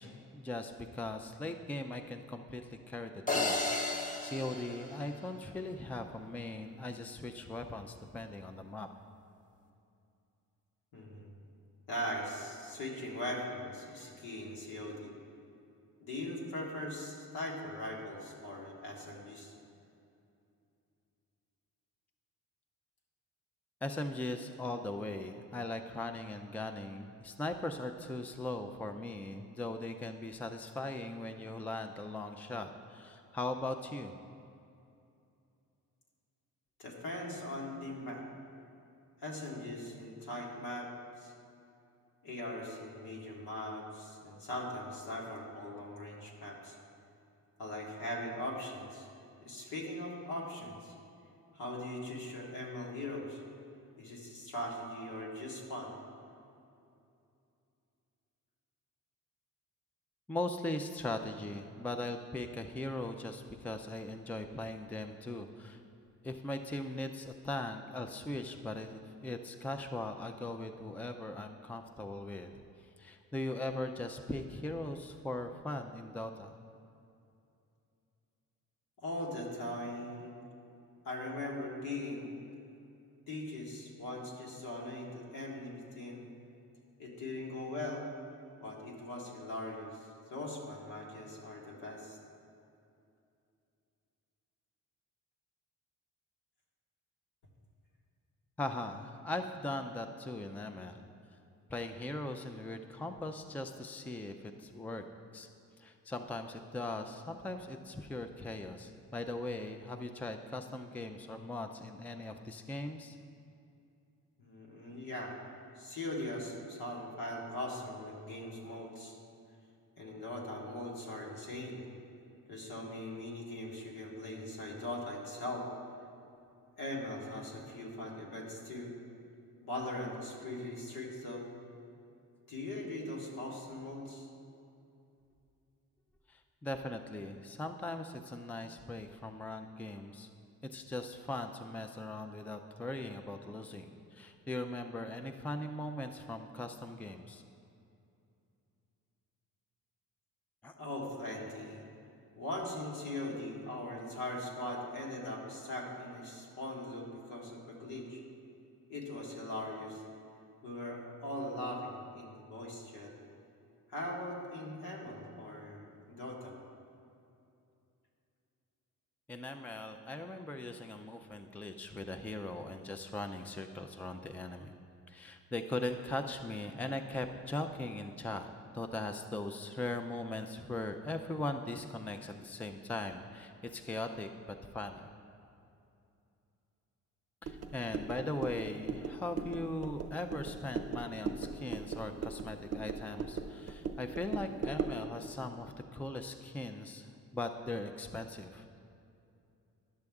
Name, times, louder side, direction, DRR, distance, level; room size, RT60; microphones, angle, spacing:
voice 1, 0.0-8.9 23.8-34.2 60.3-65.8 66.2-72.5 73.0-76.5 98.6-101.0 101.7-105.1 105.3-105.5 105.8-113.2 136.3-140.3 140.6-147.4 150.6-150.7 169.3-174.7 175.1-178.5 178.7-185.1 187.4-198.7, left 2 dB, 5° left, 6 dB, 0.4 m, -40 dB
sound 1, 3.3-5.6, left 2 dB, 20° left, 1.1 m, -34 dB
voice 2, 10.9-11.4 11.9-15.1 16.0-19.5 36.8-38.2 39.2-40.9 41.2-41.3 42.2-46.8 47.6-49.1 49.4-50.9 51.5-53.4 54.0-55.9 79.0-80.4 81.0-82.4 83.3-86.3 87.0-88.1 88.6-92.2 114.4-115.3 115.7-119.2 120.0-121.8 122.5-125.7 126.8-128.9 129.6-131.5 132.5-134.3 150.8-151.8 152.4-158.2 158.9-160.0 160.6-163.1 163.9-166.5, left 1 dB, 85° left, -2 dB, 1.6 m, -40 dB
Pounding Tire, 187.4-195.0, right 4 dB, 45° right, 0.6 m, -39 dB
11.0 x 6.5 x 3.6 m, 2.6 s
cardioid pair, 90°, 36 cm